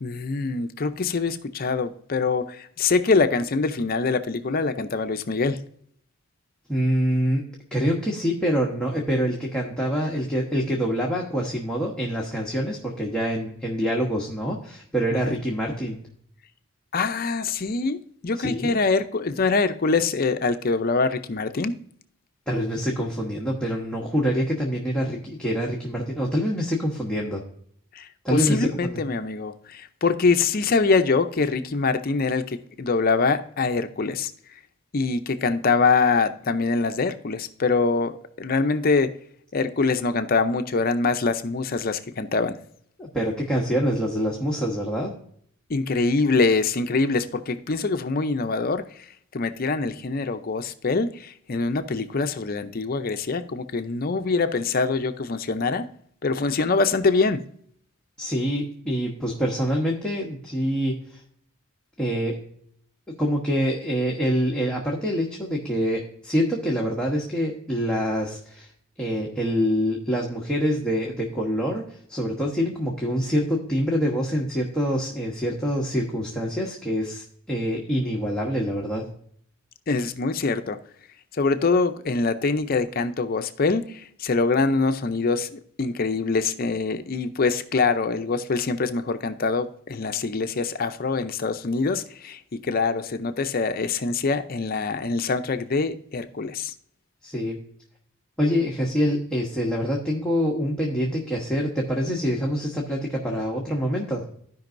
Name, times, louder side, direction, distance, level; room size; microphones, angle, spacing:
voice 1, 0.0-5.6 15.1-15.4 16.9-21.7 27.9-34.3 34.9-39.1 39.5-42.6 45.7-55.9 56.2-57.4 79.9-80.8 81.3-96.7, left 4 dB, 40° left, 0.5 m, -24 dB
voice 2, 6.7-7.4 7.7-16.0 18.4-18.8 22.5-27.4 28.2-29.0 43.0-45.1 58.2-61.2 62.0-62.4 63.1-68.7 69.0-79.1 97.2-97.6 98.4-104.3, equal, 5° left, 1.1 m, -25 dB
15.0 x 5.3 x 2.6 m
head